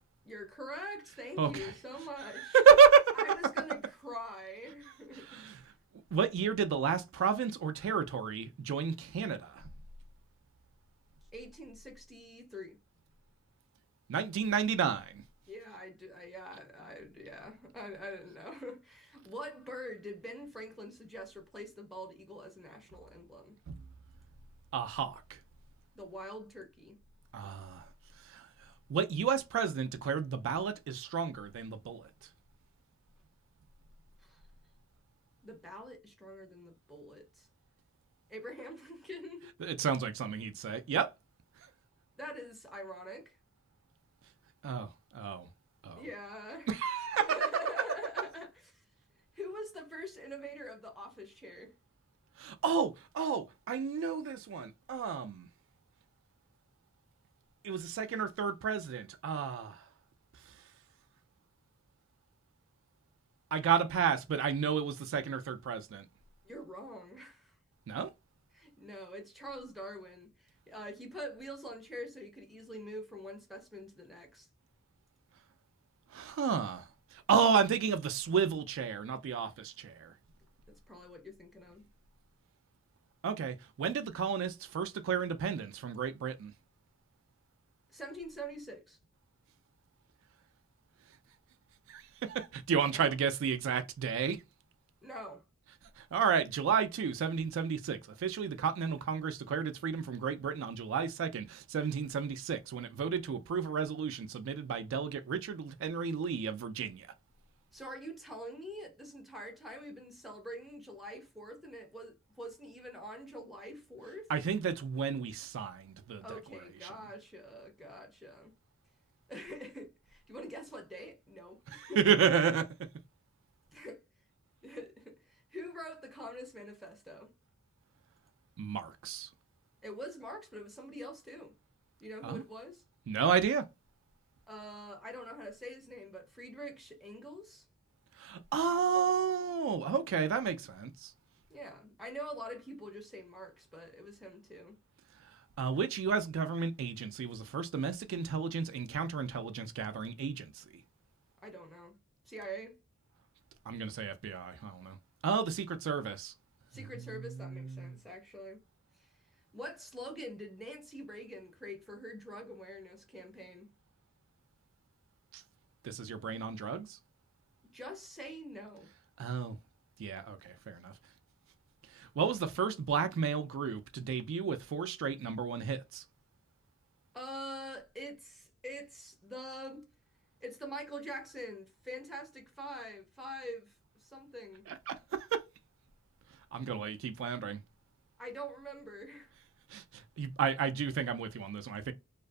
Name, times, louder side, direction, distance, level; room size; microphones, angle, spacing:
voice 1, 0.2-2.6 3.1-5.4 11.3-12.8 15.5-23.6 26.0-27.0 34.2-34.4 35.4-37.5 38.3-39.5 42.2-43.3 46.0-46.7 47.1-48.8 49.3-51.7 66.4-67.5 68.5-74.5 80.7-81.9 87.9-89.0 92.9-93.2 95.0-95.4 107.7-114.3 116.2-118.5 119.3-122.0 123.7-124.0 124.6-127.3 129.8-131.5 132.0-132.8 134.5-137.6 141.5-144.8 151.4-152.0 152.3-152.7 156.7-158.6 159.5-163.7 167.6-168.9 177.1-179.9 180.4-183.7 184.0-184.7 188.2-189.3, equal, ahead, 0.5 m, -45 dB
voice 2, 1.4-1.7 2.2-3.2 5.2-5.6 6.1-9.7 14.1-15.2 23.7-23.8 24.7-25.4 27.3-27.9 28.2-28.5 28.9-32.1 39.6-41.1 44.6-45.5 45.8-46.0 46.7-47.5 47.8-47.9 52.4-55.5 57.6-59.8 63.5-66.1 67.9-68.1 76.1-80.1 83.2-86.5 91.9-94.4 96.0-107.1 114.3-116.4 116.8-116.9 121.7-122.6 128.6-129.3 132.2-132.4 133.1-133.6 138.2-141.1 145.6-150.6 153.7-155.0 155.2-156.3 157.1-158.0 165.3-165.4 165.8-167.0 169.2-169.6 170.0-170.9 171.9-176.0 184.7-185.4 186.5-187.6 189.7-191.9, right 7 dB, 65° right, 0.3 m, -31 dB
2.5 x 2.3 x 2.2 m
head